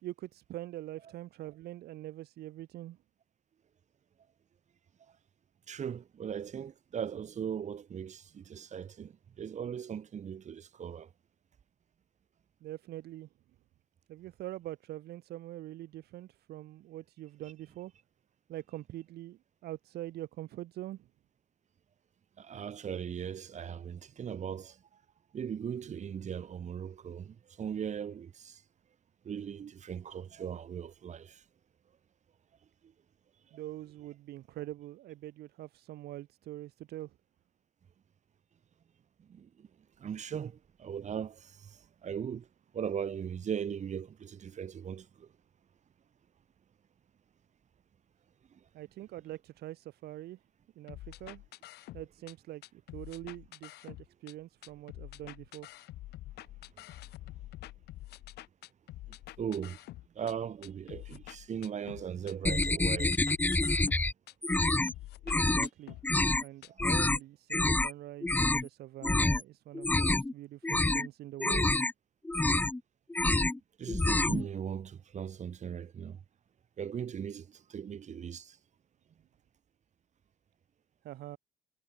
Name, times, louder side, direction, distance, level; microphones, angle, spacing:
voice 1, 0.0-3.0 12.6-13.3 14.1-17.9 18.5-21.1 33.5-37.2 48.7-50.4 50.8-51.4 51.9-55.7 65.3-66.0 66.4-71.7 81.0-81.4, right 15 dB, 70° right, 2.3 m, -44 dB
voice 2, 5.7-11.1 22.4-24.8 25.3-28.6 29.2-31.4 39.2-39.7 40.0-42.5 42.7-45.3 59.4-59.8 60.1-63.2 66.7-66.8 73.8-76.2 76.8-78.6, right 8 dB, 45° right, 4.9 m, -39 dB
sound 1, 50.9-52.3 52.6-54.3 54.6-60.3 60.6-62.3 62.6-64.3 64.6-66.3 66.6-66.7, left 16 dB, 75° left, 3.2 m, -47 dB
sound 2, 62.5-64.1 64.4-64.9 65.3-65.7 66.0-66.4 66.8-67.2 67.5-67.9 68.2-68.7 69.0-69.4 69.7-70.3 70.6-71.1 71.4-71.9 72.3-72.8 73.1-73.6 73.9-74.5, left 2 dB, 10° left, 1.2 m, -27 dB
cardioid pair, 110°, 17 cm